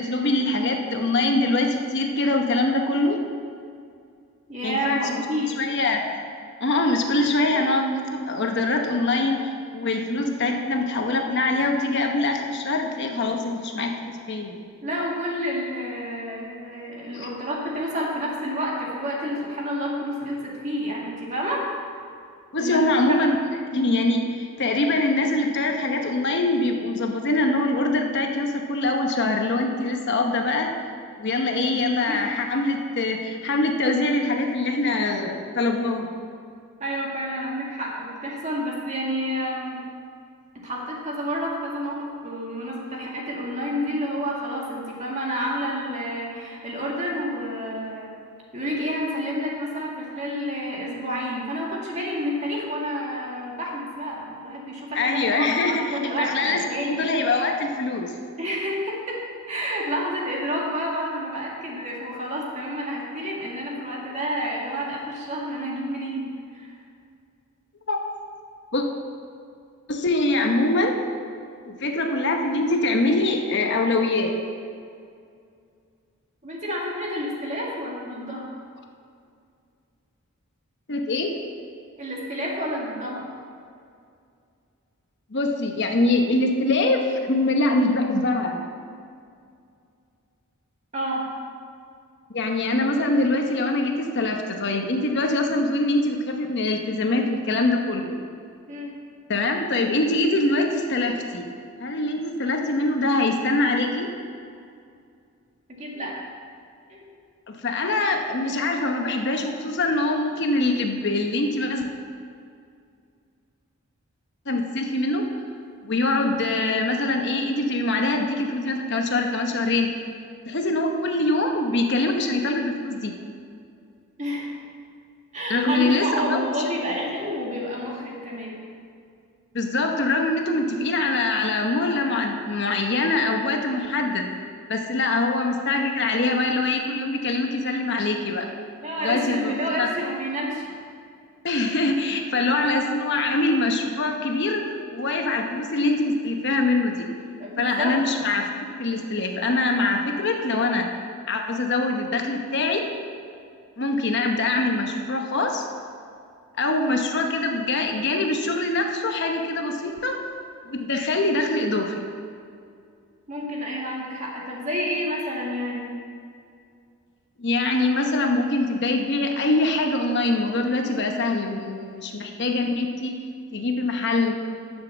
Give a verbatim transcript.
تطلبي الحاجات اونلاين دلوقتي كتير كده والكلام ده كله؟ ما ينفعش مش كل شويه اه مش كل شويه نقعد نطلب اوردرات اونلاين والفلوس بتاعتنا متحوله كلها عليها وتيجي قبل اخر الشهر تلاقي خلاص انت مش معاكي فلوس تاني. لا وكل ال- الاوردرات بتوصل في نفس الوقت، في الوقت اللي سبحان الله الفلوس خلصت فيه، يعني انت فاهمه؟ بصي هو عموما يعني تقريبا الناس اللي بتعرض حاجات اونلاين بيبقوا مظبطين ان هو الاوردر بتاعك يوصل كل اول شهر، اللي هو انت لسه قابضه بقى ويلا ايه يلا حمله حمله توزيع للحاجات اللي احنا طلبناها. ايوه فعلا عندك حق بتحصل، بس يعني آم، اتحطيت كذا مره في كذا موقف بمناسبه الحاجات الاونلاين دي، اللي هو خلاص انت فاهمه انا عامله ال- الاوردر ويقول لك ايه هنسلم لك مثلا في خلال اسبوعين، فانا ما باخدش بالي من التاريخ وانا بحجز. لا الواحد بيشوف الحاجات ايوه خلاص خد في وقت خلال اسبوعين دول هيبقى وقت الفلوس. لحظة إدراك بقى بعد ما بأكد وخلاص تمام أنا هستلم إن أنا في الوقت ده بعد آخر الشهر أنا هجيب منين؟ بصي عموما الفكره كلها في ان انت تعملي آه، اولويات. طب أنت مع فكرة الاستلاف ولا ضدها؟ فكره ايه؟ الاستلاف ولا ضدها؟ بصي يعني الاستلاف لا مش بحبها. اه يعني انا مثلا دلوقتي لو انا جيت استلفت، طيب انت دلوقتي اصلا بتقولي ان انت بتخافي من الالتزامات والكلام ده كله، مم. تمام؟ طيب انت جيتي دلوقتي استلفتي، هل اللي انت استلفتي منه ده هيستنى عليكي؟ أكيد لأ. فانا مش عارفه ما بحبهاش، وخصوصا ان هو ممكن اللي, ب- اللي انت مثلا بتستلفي منه ويقعد آه، مثلا ايه انت بتبقي معادها تديكي الفلوس مثلا كمان شهر كمان شهرين، تحسي ان هو كل يوم بيكلمك عشان يطلب الفلوس دي رغم ان عندك لسه حق، قدامه الموضوع بيبقى رخم وبيبقى محرج كمان. بالظبط، بالرغم ان انتوا متفقين على على مهله مع- معينه او وقت محدد، بس لا هو مستعجل عليها بقى، اللي هو ايه كل يوم بيكلمك يسلم عليكي بقى لا دلوقتي قرش اللي هو الموضوع قرش ما بينامش. فاللي هو على اساس ان هو عامل مشروع كبير وواقف على الفلوس اللي انت مستلفاها منه دي. فانا انا بالظبط. مش مع فكره الاستلاف، انا مع فكره لو انا عاوزه ازود الدخل بتاعي ممكن ابدا اعمل مشروع خاص او مشروع كده بجا- بجانب الشغل نفسه، حاجه كده بسيطه وتدخلي دخل اضافي. ممكن أيوة عندك حق. طب زي إيه مثلا يعني؟ يعني مثلا ممكن تبداي تبيعي اي حاجه اونلاين، الموضوع دلوقتي بقى سهل، مش محتاجه ان انت تجيبي محل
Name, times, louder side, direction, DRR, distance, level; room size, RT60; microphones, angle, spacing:
voice 1, 0.0-3.2 4.6-5.2 5.6-6.0 6.6-14.6 17.1-17.3 22.5-23.4 23.7-30.7 31.2-36.1 54.9-58.1 67.9-68.0 68.7-68.8 69.9-71.0 71.7-74.4 80.9-81.3 85.3-88.6 92.3-98.2 99.3-101.5 101.8-104.1 107.5-111.8 114.5-115.3 115.8-119.9 120.4-123.1 125.5-126.4 129.5-134.3 134.7-138.5 139.0-139.9 141.4-147.1 147.6-150.9 151.3-152.9 153.8-155.6 156.6-160.2 160.6-162.0 167.4-173.1 173.5-174.4, left 2 dB, 50° left, 3 dB, 0.9 m, -23 dB
voice 2, 4.5-5.6 7.5-7.7 14.8-21.6 22.6-23.3 36.8-39.8 40.5-48.1 48.5-57.1 58.4-59.2 59.5-66.7 76.4-78.5 82.0-83.3 90.9-91.2 98.7-99.0 105.7-106.2 106.9-107.0 124.2-124.5 125.3-128.7 138.8-140.7 147.4-148.1 163.3-165.9, equal, 30° right, -2 dB, 2.0 m, -29 dB
10.0 x 7.3 x 7.0 m, 2.3 s
head